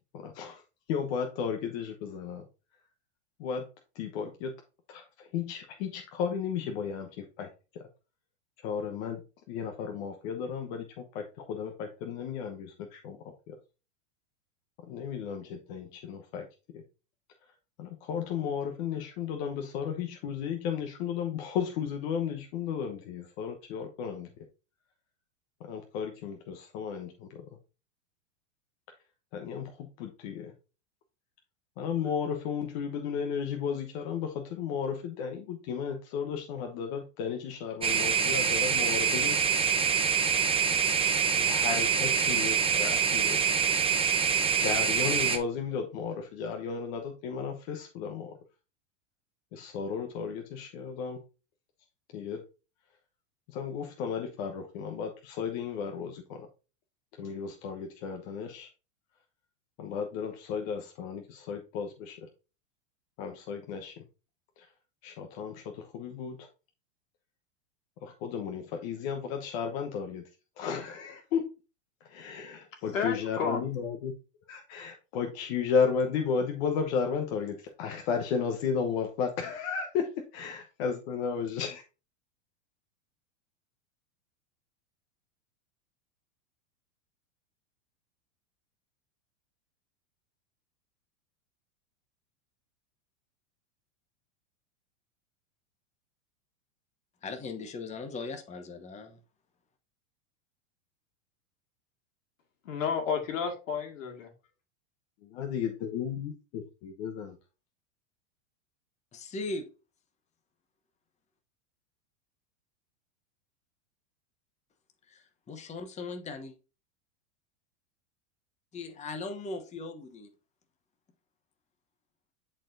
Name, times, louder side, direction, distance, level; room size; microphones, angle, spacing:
voice 1, 0.1-0.6 0.9-2.4 3.4-3.6 3.9-4.5 4.9-7.8 8.6-9.2 9.5-13.2 13.5-13.6 14.9-16.5 16.7-16.8 17.8-24.4 25.6-27.4 29.3-30.5 31.8-39.4 41.0-43.4 44.6-48.3 49.5-51.2 52.1-52.4 53.5-56.5 57.2-58.7 59.8-62.3 63.2-64.0 64.6-64.7 65.0-66.5 68.0-70.2 70.6-71.4 72.0-74.1 74.5-81.8 105.2-107.3, left 6 dB, 55° left, 1.1 m, -34 dB
sound 1, 37.8-45.4, right 7 dB, 15° right, 0.8 m, -25 dB
voice 2, 72.9-73.6 102.6-104.3, left 6 dB, 80° left, 2.2 m, -31 dB
voice 3, 97.2-99.2 109.1-109.7 115.1-116.6 118.7-120.3, left 3 dB, 20° left, 0.9 m, -39 dB
10.0 x 4.3 x 2.6 m
hypercardioid pair, 110°, 38 cm